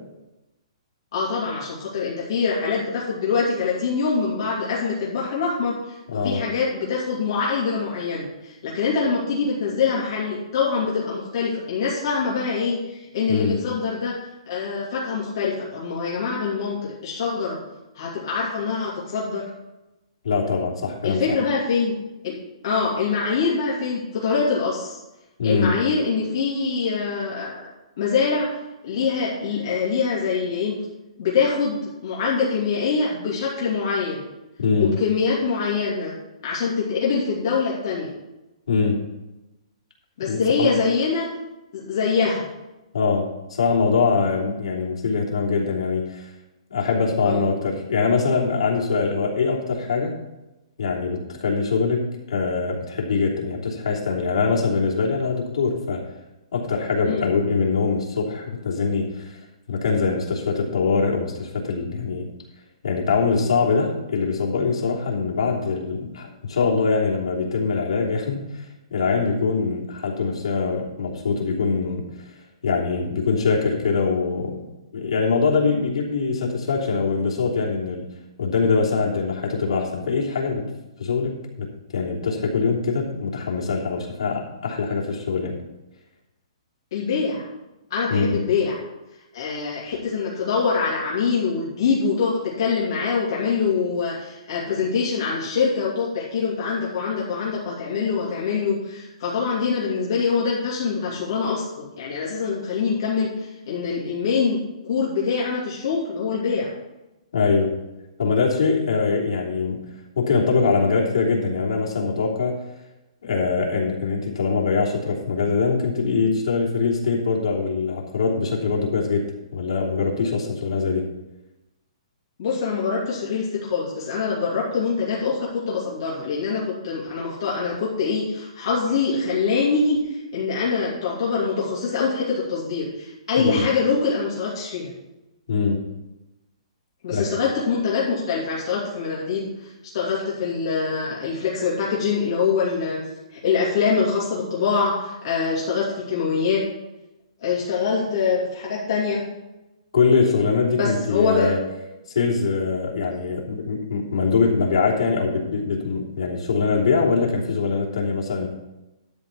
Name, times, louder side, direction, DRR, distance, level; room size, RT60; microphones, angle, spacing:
voice 1, 1.1-6.0 6.2-14.1 14.5-17.6 17.9-19.4 21.0-21.9 22.2-22.3 22.6-25.0 25.4-27.7 28.0-28.5 28.8-30.7 31.2-34.2 34.8-36.1 36.4-38.1 40.2-41.3 41.7-42.4 47.2-47.4 57.0-57.2 86.9-87.5 87.9-88.8 89.3-104.6 104.8-106.7 122.4-134.9 137.0-143.0 143.4-146.6 147.4-149.2 150.8-151.5, left 5 dB, 45° left, -6 dB, 2.9 m, -24 dB
voice 2, 6.1-6.5 13.3-13.6 20.2-21.4 25.4-25.8 34.6-35.0 38.7-39.0 40.2-40.7 42.9-46.3 46.7-50.1 50.8-56.0 56.5-59.4 59.7-62.3 62.8-68.6 68.9-72.1 72.6-74.6 74.9-78.0 78.4-80.7 81.0-85.6 88.1-88.4 107.3-107.7 108.2-109.8 110.2-112.6 113.2-119.3 119.5-121.1 133.4-133.7 135.5-135.8 137.1-137.3 149.9-151.6 152.1-158.5, left 4 dB, 65° left, -3 dB, 3.2 m, -23 dB
12.5 x 4.3 x 8.2 m, 0.98 s
hypercardioid pair, 175°, 3 cm